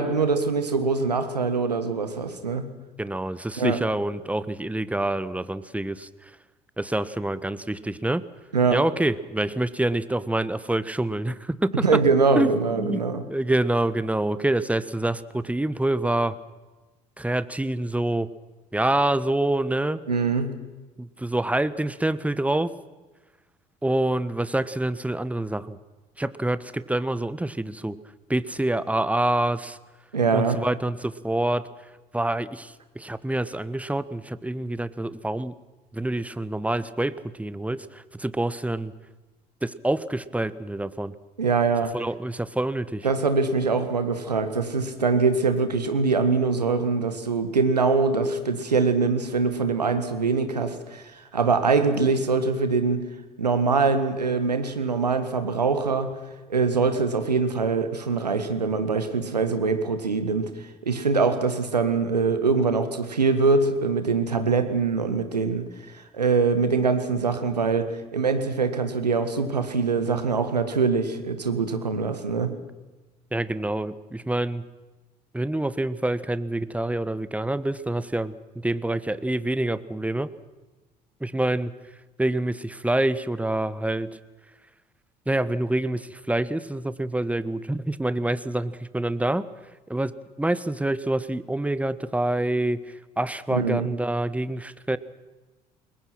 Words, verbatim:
Nur, dass du nicht so große Nachteile oder sowas hast, ne? Genau, es ist ja. sicher und auch nicht illegal oder sonstiges. Das ist ja auch schon mal ganz wichtig, ne? Ja, Ja. okay, weil ich möchte ja nicht auf meinen Erfolg schummeln. Genau, genau, genau. Genau, genau. Okay, das heißt, du sagst Proteinpulver, Kreatin so, ja, so, ne? Mhm. So halt den Stempel drauf. Und was sagst du denn zu den anderen Sachen? Ich habe gehört, es gibt da immer so Unterschiede zu B C A As und so Ja. weiter und so fort. War ich, ich habe mir das angeschaut und ich habe irgendwie gedacht, wa- warum, wenn du dir schon normales Whey-Protein holst, wozu brauchst du dann das Aufgespaltene davon? Ja, Ist ja ja. voll, ist ja voll unnötig. Das habe ich mich auch mal gefragt. Das ist, dann geht es ja wirklich um die Aminosäuren, dass du genau das Spezielle nimmst, wenn du von dem einen zu wenig hast. Aber eigentlich sollte für den normalen äh, Menschen, normalen Verbraucher, äh, sollte es auf jeden Fall schon reichen, wenn man beispielsweise Whey-Protein nimmt. Ich finde auch, dass es dann äh, irgendwann auch zu viel wird äh, mit den Tabletten und mit den äh, mit den ganzen Sachen, weil im Endeffekt kannst du dir auch super viele Sachen auch natürlich äh, zugutekommen lassen. Ne? Ja, genau. Ich meine, wenn du auf jeden Fall kein Vegetarier oder Veganer bist, dann hast du ja in dem Bereich ja eh weniger Probleme. Ich meine, regelmäßig Fleisch oder halt, naja, wenn du regelmäßig Fleisch isst, ist es auf jeden Fall sehr gut. Ich meine, die meisten Sachen kriegt man dann da. Aber meistens höre ich sowas wie Omega drei, Mhm. Ashwagandha gegen Stress.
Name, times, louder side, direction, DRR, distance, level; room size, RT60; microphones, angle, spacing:
voice 1, 0.0-2.7 3.6-3.8 8.5-8.8 11.7-13.3 20.1-20.6 30.1-30.6 41.4-41.9 43.0-53.0 53.4-56.2 56.5-60.5 60.8-65.6 66.1-72.5 93.5-93.9, right 4 dB, 85° right, 8 dB, 1.8 m, -23 dB
voice 2, 3.0-6.1 6.8-8.2 8.7-11.8 12.4-13.0 13.3-16.4 17.2-18.3 18.7-20.0 21.0-22.7 23.8-25.8 26.2-28.0 28.3-29.8 30.3-31.7 32.1-35.5 35.9-38.9 39.6-41.1 41.9-43.1 73.3-74.6 75.3-80.3 81.2-81.7 82.2-84.1 85.3-89.4 89.9-92.8 93.2-95.0, right 1 dB, 5° right, 15 dB, 1.3 m, -26 dB
29.0 x 22.0 x 6.2 m, 1.2 s
figure-of-eight pair, 55°, 20 cm